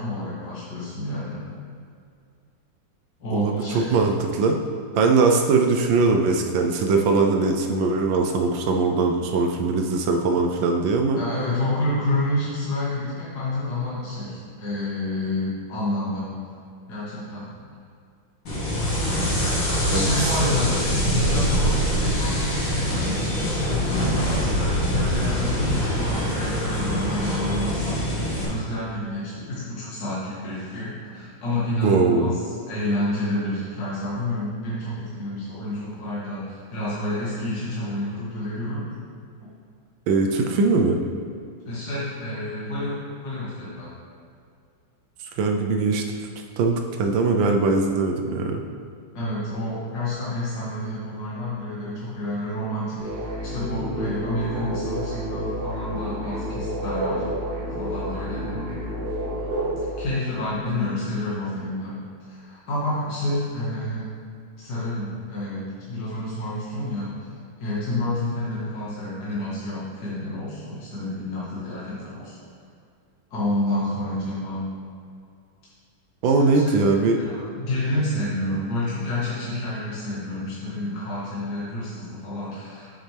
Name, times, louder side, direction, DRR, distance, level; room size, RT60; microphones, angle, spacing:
voice 1, 0.0-1.4 3.2-4.0 11.1-16.3 16.9-17.5 19.6-32.4 32.7-38.9 39.4-39.5 41.7-43.9 49.1-57.2 57.7-58.7 60.0-64.2 64.6-67.1 67.6-72.4 73.3-74.7 76.2-76.7 77.2-83.0, left 1 dB, 55° left, -9 dB, 2.2 m, -29 dB
voice 2, 3.9-4.6 4.9-11.2 19.9-20.3 31.8-32.3 40.1-41.0 45.4-46.0 46.6-48.6 76.2-77.2, right 3 dB, 75° right, 3 dB, 1.4 m, -21 dB
sound 1, 18.5-28.5, equal, 85° left, 2.9 m, -24 dB
sound 2, 53.0-60.1, equal, 55° right, 1.8 m, -29 dB
7.4 x 6.3 x 3.4 m, 2.4 s
omnidirectional pair, 2.2 m